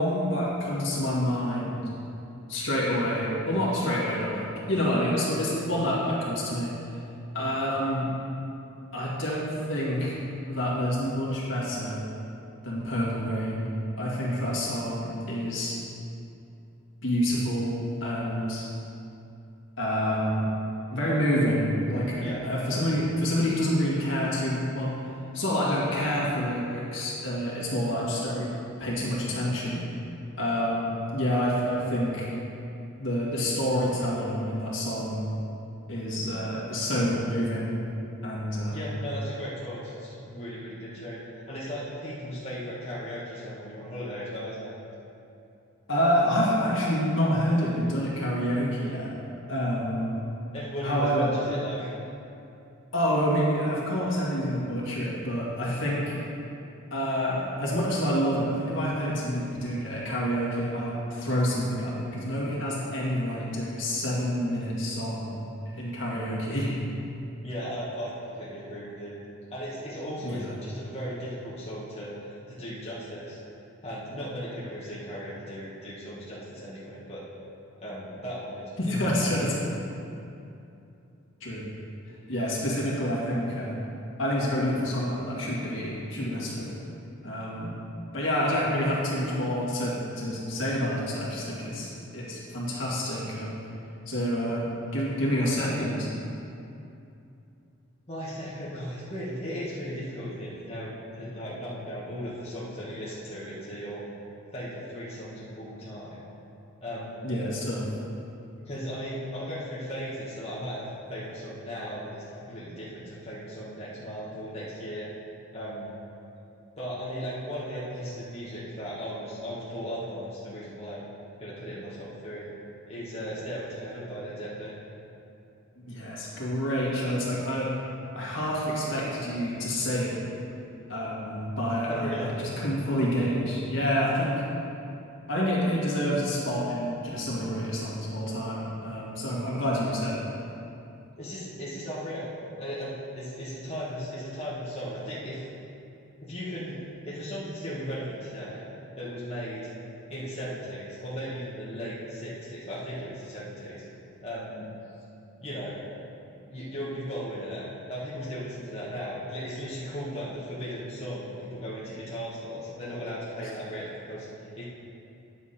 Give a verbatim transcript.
One that comes to my mind straight away, well, not straight away, but like, you know what I mean? It's it's one that that comes to me. Um, I don't think that there's much better than Purple Rain. I think that song is beautiful and um, very moving. Like Yeah. uh, for somebody for somebody who doesn't really care too well, it's not that I don't care for the lyrics. Uh, it's more that I just don't really pay too much attention. Um, yeah, I, th- I think the the storytelling in that song is uh, is so moving, and Yeah, um, no, that's a great choice. It's a really, really good tune. And it's like people's favorite karaoke song when you're on holiday as well, isn't it? uh, I've actually not heard it been done at karaoke yet. Um, Everybody always however, butchers it though. oh, I mean, of course, everybody's gonna butcher it, but I think uh, as much as I love it, I think if I heard somebody doing it at karaoke, I'd throw something at them because nobody has any right doing a seven-minute song in karaoke. Yeah, I, I completely agree with you. And it's it's also it's Yeah. just a very difficult song to to do justice. And not many people who sing karaoke do do songs justice anyway, but um that one is That's particularly good. just true. Yeah, specifically, I think um, I think it's a very beautiful song that, that should be should be messed with. Um, but yeah, I don't really have too much more to, to say about this. I just think it's it's fantastic. Um, so uh, give give me a second. My second, oh, it's really it is really difficult here to narrow to like number down all of the songs that you listen to into your favorite three songs of all time. Um, Yeah, it's tough. because I mean, I'll go through phases. So I might have a favorite song now that is completely different to a favorite song next month or next year. Um, but I mean, and one of the other pieces of music that I was I was brought up on, so the reason why I'm going to put it in my top three is uh, "Stairway to Heaven" by Led Zeppelin. Yes, great choice. Like I, I half expected you to say it, um, but Oh, I, I really? just couldn't fully gauge. Yeah, I think I think it, it deserves a spot in just some of the greatest songs of all time. Um, so I'm, I'm glad you said it. It's just it's just unreal, and, and it's it's a timeless it's a timeless song. I think if if you can if a song can still be relevant today that was made in the seventies or maybe even the late sixties, but I think it was the seventies. Um, you know, you, you're, you've got a winner there. Like people still listen to that now. It's literally called like the forbidden song when people go into guitar stores. They're not allowed to play that riff because it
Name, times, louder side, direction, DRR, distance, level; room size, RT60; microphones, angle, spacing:
voice 1, 0.0-1.8 2.5-6.7 7.3-8.1 8.9-10.2 10.5-12.0 12.6-13.7 14.0-15.8 17.0-18.7 19.8-20.4 20.9-24.9 25.3-28.5 28.8-29.8 30.4-32.3 33.0-35.2 35.9-37.7 38.2-38.9 45.9-49.1 49.5-50.1 50.8-51.3 52.9-56.2 56.9-65.4 65.7-66.8 70.2-70.5 78.8-79.6 81.4-81.6 82.3-83.7 84.2-86.7 87.2-87.8 88.1-93.6 94.1-94.7 94.9-96.1 107.2-107.9 125.8-127.7 128.1-130.1 130.9-134.4 135.3-140.2, equal, 65° left, -6 dB, 2.1 m, -28 dB
voice 2, 38.7-44.7 50.5-51.9 67.4-69.1 69.5-72.1 72.5-73.4 73.8-77.2 77.8-79.0 79.4-79.5 98.1-104.0 104.5-106.2 106.8-107.2 108.6-115.1 115.5-115.9 116.8-121.1 121.4-122.5 122.9-124.7 131.9-132.3 141.2-142.3 142.6-145.5 146.2-146.8 147.0-148.6 148.9-149.7 150.1-153.8 154.2-154.7 155.4-155.8 156.5-164.3 164.5-164.6, equal, 30° left, -9 dB, 1.4 m, -36 dB
9.5 x 7.2 x 4.2 m, 2.7 s
head